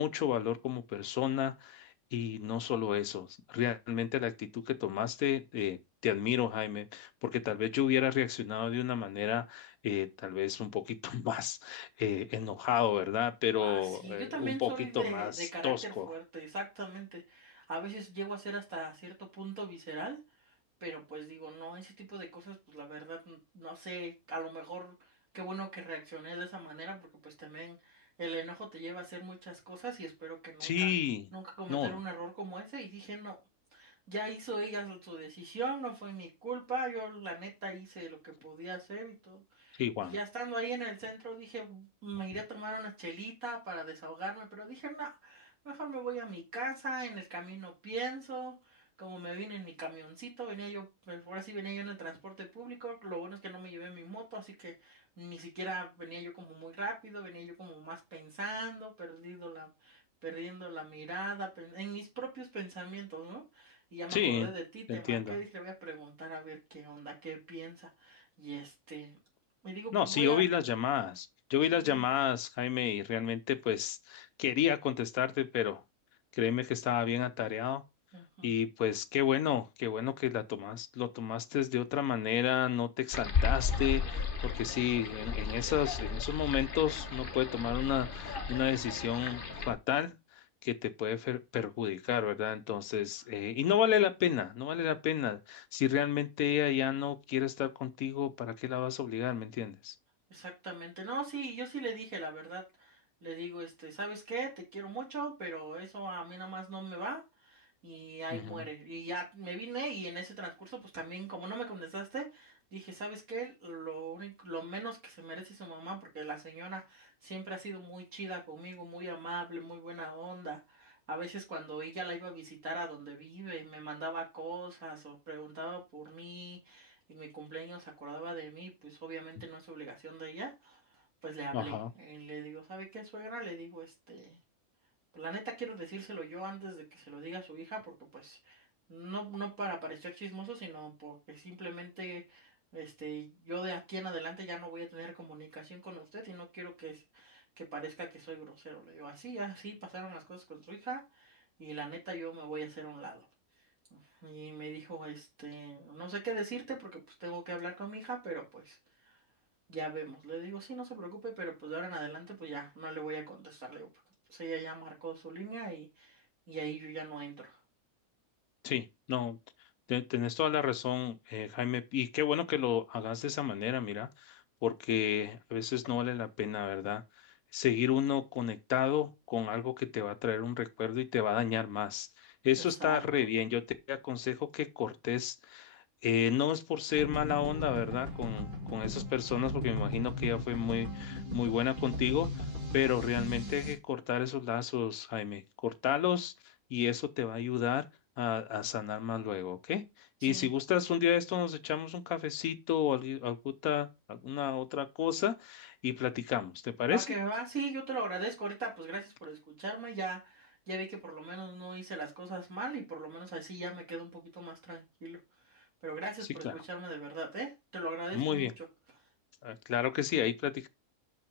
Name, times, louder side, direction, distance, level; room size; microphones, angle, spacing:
voice 1, 0.0-16.1 30.6-31.2 31.7-32.0 39.8-40.1 64.1-64.5 64.9-65.4 69.9-75.8 76.3-77.8 78.4-90.1 90.6-99.9 108.3-108.6 131.5-131.9 168.6-169.4 169.9-177.0 177.5-183.6 183.9-192.4 192.7-196.3 196.7-197.8 198.2-199.8 200.2-207.1 216.4-216.5 218.1-218.5 219.4-220.7, left 10 dB, 75° left, 1.2 m, -32 dB
voice 2, 13.6-20.2 20.8-30.9 31.3-33.4 33.7-69.2 69.6-70.4 71.7-72.1 78.1-78.5 100.3-134.4 135.1-153.3 153.9-158.8 159.0-159.1 159.7-163.9 164.3-167.6 182.6-183.0 200.2-200.5 206.9-215.2 215.5-218.7, right 2 dB, 70° right, 2.8 m, -41 dB
sound 1, 83.1-89.7, left 5 dB, 40° left, 1.1 m, -34 dB
Unpretentious Reveal (no drums), 186.9-193.7, left 1 dB, 35° right, 2.1 m, -37 dB
6.0 x 5.7 x 5.2 m
omnidirectional pair, 1.5 m